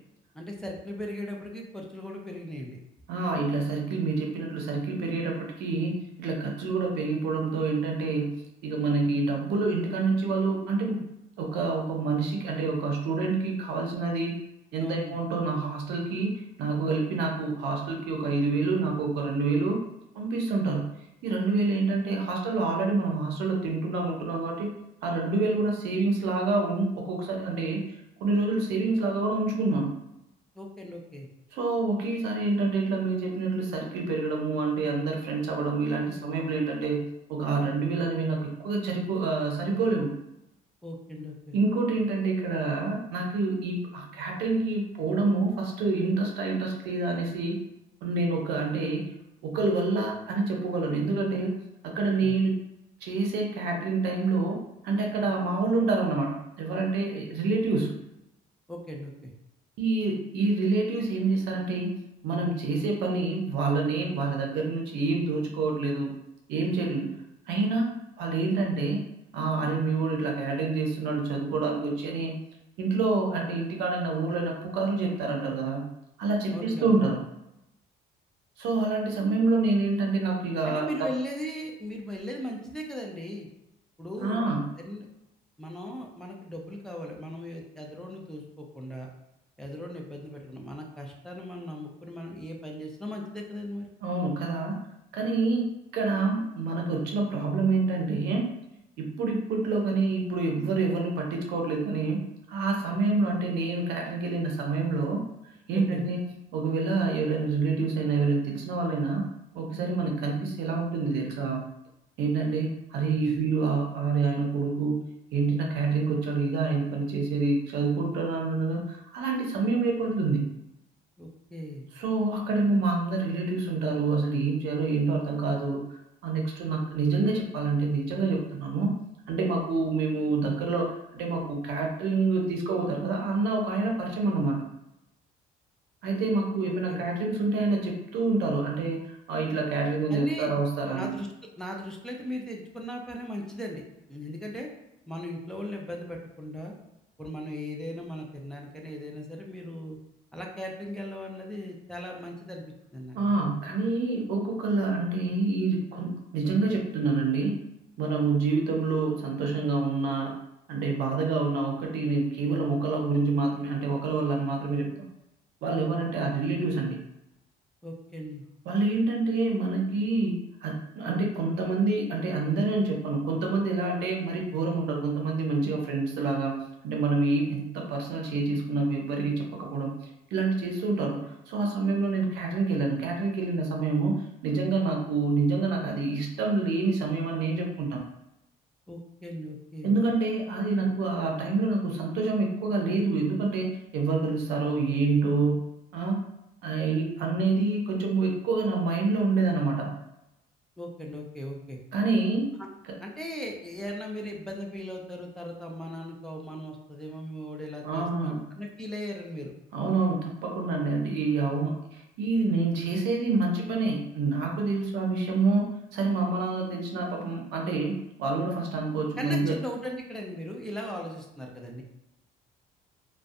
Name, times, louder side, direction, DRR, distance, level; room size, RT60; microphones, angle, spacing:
voice 1, 0.3-2.8 14.8-15.1 30.6-31.3 40.8-41.6 52.2-52.3 58.7-59.3 76.5-77.0 80.6-83.5 84.0-84.4 84.8-85.1 85.6-89.1 89.6-93.9 105.7-106.2 113.2-113.4 121.2-121.9 136.6-137.0 140.1-140.5 140.9-141.3 141.6-143.8 144.1-144.7 145.1-146.8 147.2-150.0 150.3-153.2 167.8-168.4 188.9-189.9 200.8-201.8 202.6-202.7 203.0-209.5 219.2-221.8, equal, 5° left, -1 dB, 0.4 m, -38 dB
voice 2, 3.1-11.0 11.4-14.3 14.7-19.8 20.2-20.8 21.2-24.7 25.0-27.8 28.2-29.9 31.5-40.1 41.5-47.6 48.0-49.0 49.4-51.5 51.8-52.6 53.0-54.6 54.8-58.0 59.8-61.9 62.2-66.1 66.5-67.1 67.5-67.9 68.2-69.0 69.3-72.4 72.8-75.8 76.2-77.2 78.6-80.9 84.2-84.7 94.0-94.8 95.1-95.7 95.9-98.5 99.0-102.2 102.5-105.2 105.7-106.2 106.5-109.3 109.5-111.6 112.2-120.5 122.0-125.8 126.2-128.9 129.3-130.9 131.1-134.6 136.0-141.1 153.1-157.6 158.0-160.3 160.7-164.9 165.6-167.0 168.7-176.5 176.8-179.9 180.3-188.0 189.8-195.6 195.9-196.2 196.6-199.9 201.9-202.5 207.8-208.4 209.7-219.6, right 3 dB, 80° right, 1 dB, 0.6 m, -27 dB
2.5 x 2.2 x 2.4 m, 0.87 s
cardioid pair, 110°, 17 cm